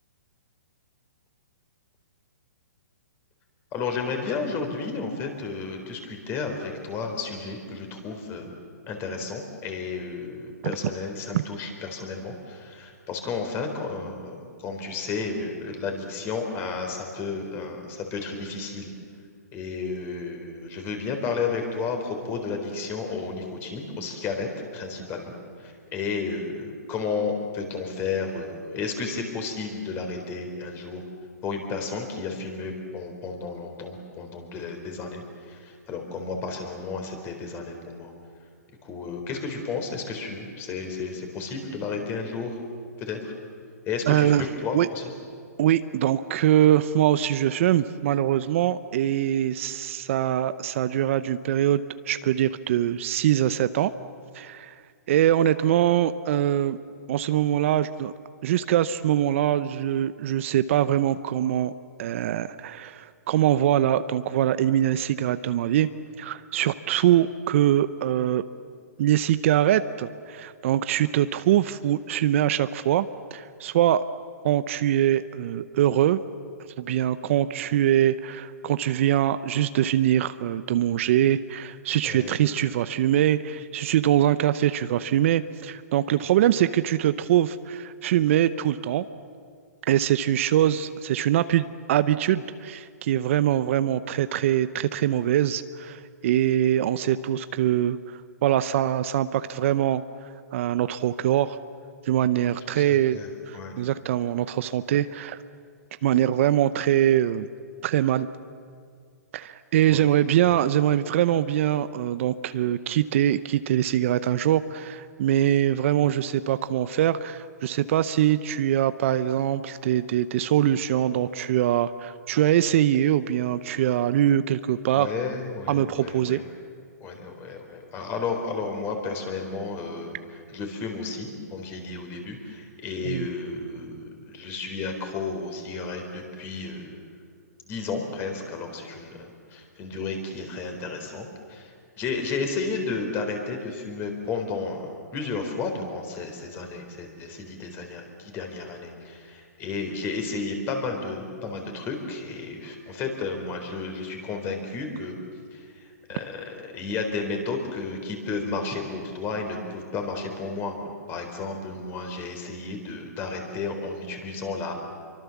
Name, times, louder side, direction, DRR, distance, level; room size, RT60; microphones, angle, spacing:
voice 1, 3.7-8.5 8.9-18.9 19.5-25.3 25.6-31.0 31.4-38.1 38.8-42.6 43.0-43.3 43.9-45.0 82.0-82.4 102.7-103.3 103.5-103.8 109.9-110.1 110.4-110.6 124.9-126.4 127.0-130.1 130.5-137.0 137.7-155.2 155.5-164.7, left 4 dB, 25° left, 4 dB, 4.1 m, -32 dB
voice 2, 44.1-44.5 44.7-44.9 45.6-53.9 54.3-54.7 55.1-56.8 57.1-58.1 58.4-61.7 62.0-65.9 66.2-68.4 69.0-73.1 73.3-74.0 74.4-76.2 76.8-89.0 89.9-100.0 100.5-101.6 102.1-103.2 103.5-105.4 106.0-107.5 107.8-108.3 109.3-125.1 125.7-126.4 133.0-133.3, right 11 dB, 45° right, 13 dB, 0.7 m, -23 dB
27.0 x 24.0 x 7.3 m, 2.2 s
hypercardioid pair, 150°, 9 cm